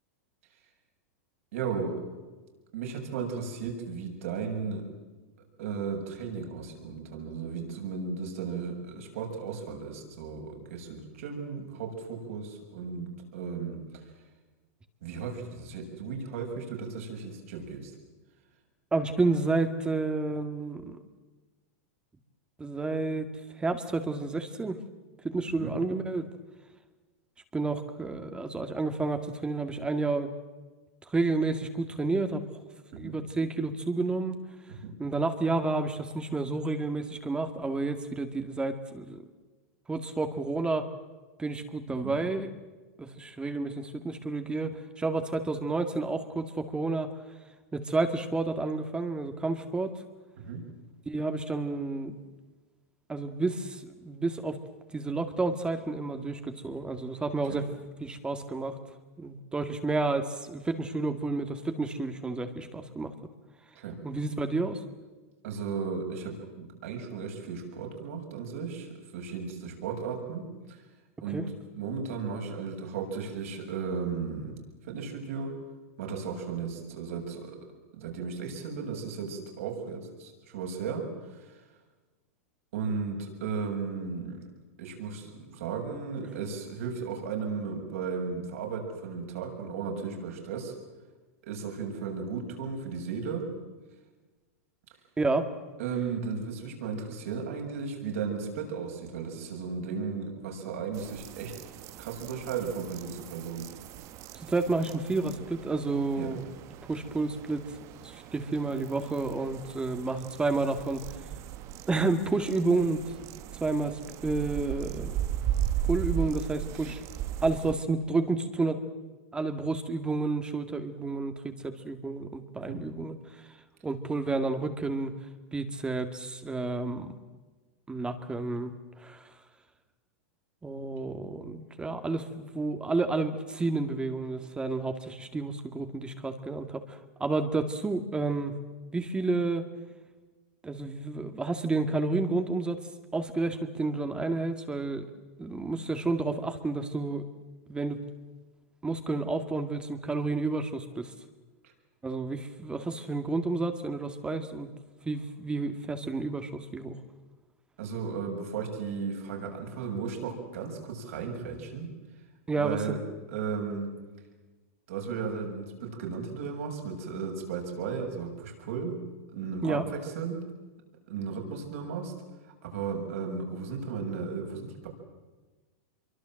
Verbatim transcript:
Jo, mich hat mal interessiert, wie dein äh, Training aussieht momentan. Also wie zumindest deine Sportauswahl ist. So gehst du ins Gym, Hauptfokus und ähm, wie häufig du tatsächlich, wie häufig du tatsächlich ins Gym gehst. Aber ich bin seit, ähm, seit Herbst zwanzig sechzehn Fitnessstudio Mhm. angemeldet. Ich bin auch, äh, also als ich angefangen habe zu trainieren, habe ich ein Jahr regelmäßig gut trainiert, habe auch über zehn Kilo zugenommen. Mhm. Und danach die Jahre habe ich das nicht mehr so regelmäßig gemacht, aber jetzt wieder die, seit äh, kurz vor Corona bin ich gut Mhm. dabei, dass ich regelmäßig ins Fitnessstudio gehe. Ich habe aber zwanzig neunzehn auch kurz vor Corona eine zweite Sportart angefangen, also Kampfsport. Mhm. Die habe ich dann, also bis, bis auf diese Lockdown-Zeiten immer durchgezogen. Also das hat mir auch sehr viel Spaß gemacht. Deutlich mehr als im Fitnessstudio, obwohl mir das Fitnessstudio schon sehr viel Spaß gemacht hat. Okay. Und wie sieht es bei dir aus? Also ich habe eigentlich schon recht viel Sport gemacht an sich, verschiedenste Sportarten. Okay. Und momentan mache ich halt hauptsächlich ähm, Fitnessstudio. Mache das auch schon jetzt seit, seitdem ich sechzehn bin. Das ist jetzt auch jetzt schon was her. Und ähm, ich muss sagen, es hilft auch einem beim Verarbeiten von einem Tag und auch natürlich bei Stress. Ist auf jeden Fall eine Guttung für die Seele. Ja, Ähm, dann würde es mich mal interessieren eigentlich, wie dein Split aussieht, weil das ist ja so ein Ding, was da eigentlich sich echt krass unterscheidet von Person zu Person. zurzeit mache ich einen Vierer-Split, Ja. also Push-Pull-Split. Ich gehe viermal die Woche und äh, mache zweimal davon Push-Übungen und zweimal äh, Pull-Übungen, das heißt Push, alles was mit Drücken zu tun hat, alle Brustübungen, Schulterübungen, Trizepsübungen und Mhm. Beinübungen. Und Pull wären dann Rücken, Bizeps, ähm, Nacken und ja, alles, wo alle, alle ziehenden Bewegungen, das sind hauptsächlich die Muskelgruppen, die ich gerade genannt habe. Aber dazu, ähm, wie viele, also wie- hast du dir einen Kaloriengrundumsatz ausgerechnet, den du dann einhältst? Weil du musst ja schon darauf achten, dass du, wenn du Muskeln aufbauen willst, im Kalorienüberschuss bist. Also wie, was hast du für einen Grundumsatz, wenn du das weißt, und wie, wie fährst du den Überschuss, wie hoch? Also, äh, bevor ich die Frage antworte, muss ich noch ganz kurz reingrätschen, Ja, was denn? weil ähm, du hast mir ja den Split genannt, den du hier machst, mit äh, zwei zwei, also Push-Pull, einem Ja, Armwechsel, einen Rhythmus, den du machst. Aber ähm, wo sind denn meine, wo sind die Beine?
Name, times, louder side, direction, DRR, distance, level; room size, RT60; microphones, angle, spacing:
voice 1, 1.5-1.9 2.7-4.8 5.6-14.0 15.0-17.9 25.6-25.7 32.9-33.2 34.8-34.9 42.0-42.2 50.4-50.6 57.5-57.6 63.8-64.0 65.4-70.8 71.2-71.4 71.8-74.5 74.9-75.5 76.0-77.6 77.9-81.6 82.7-84.4 84.8-90.7 91.4-93.5 95.8-101.5 102.0-103.7 106.2-106.4 122.6-122.8 157.8-161.9 162.5-163.0 163.3-163.9 164.9-169.0 169.3-170.4 171.1-172.1 172.4-174.9, right 5 dB, 70° right, 2 dB, 7.2 m, -35 dB
voice 2, 18.9-21.0 22.6-24.8 25.2-26.3 27.5-30.3 31.1-32.5 32.9-34.4 35.0-39.2 39.9-40.9 41.4-42.5 43.0-47.1 47.7-50.0 51.1-52.1 53.1-54.6 54.9-57.7 58.0-58.8 59.2-63.1 64.0-64.8 71.3-71.4 95.2-95.5 104.3-106.4 106.9-107.6 108.0-111.0 111.9-113.1 113.6-115.2 115.9-117.0 117.4-118.8 119.3-123.5 123.8-125.1 125.5-127.2 127.9-129.3 130.6-138.5 138.9-139.7 140.6-145.1 145.4-147.2 147.7-148.0 148.8-151.1 152.0-154.7 155.1-157.0 162.5-163.0 169.6-169.9, right 3 dB, 10° right, 7 dB, 2.1 m, -30 dB
Meadow Alps, 100.9-117.7, right 11 dB, 40° right, 1.2 m, -37 dB
25.5 x 24.0 x 7.8 m, 1.3 s
hypercardioid pair, 120°, 8 cm